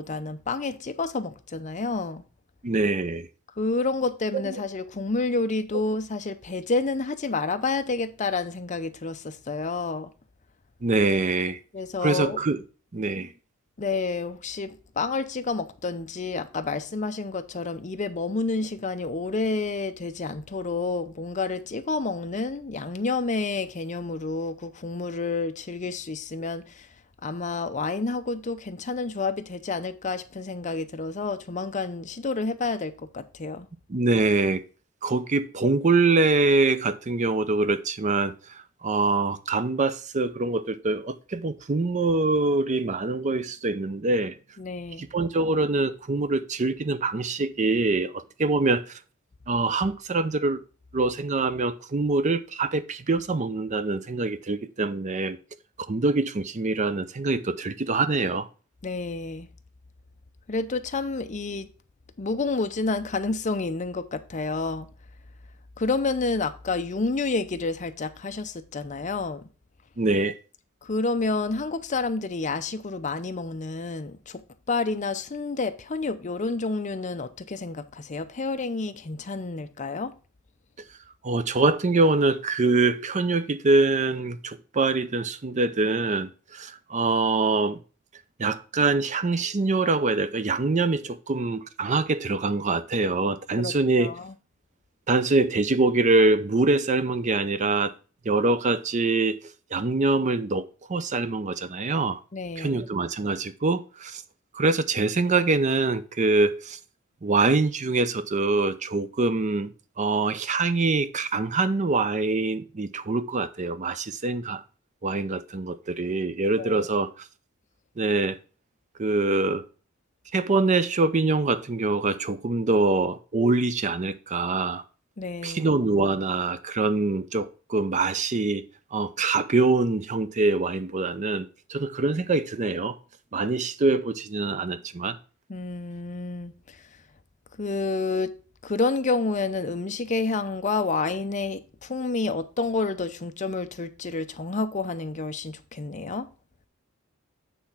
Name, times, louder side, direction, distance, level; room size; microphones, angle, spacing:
voice 1, 0.0-2.2 3.6-10.1 11.7-12.4 13.8-26.9 27.2-33.7 44.6-45.1 58.8-59.5 60.5-61.7 62.2-64.9 65.8-69.5 70.8-74.4 74.7-80.1 93.6-93.7 94.0-94.3 102.3-102.8 116.6-116.9 125.2-125.8 135.5-136.8 137.6-138.3 138.6-146.3, left 3 dB, 35° left, 0.6 m, -29 dB
voice 2, 2.6-3.3 4.3-4.6 10.8-11.6 12.0-12.6 12.9-13.3 33.9-34.6 35.0-44.4 45.0-49.0 49.5-50.6 50.9-55.4 55.9-58.5 70.0-70.3 81.2-87.8 88.4-94.1 95.1-97.9 98.2-99.4 99.7-102.2 102.6-104.2 104.5-106.8 107.2-109.7 110.0-114.6 115.0-117.2 118.0-118.4 119.0-119.6 120.3-124.8 125.4-133.0 133.3-135.2, right 3 dB, 35° right, 0.6 m, -24 dB
8.5 x 3.5 x 5.6 m
head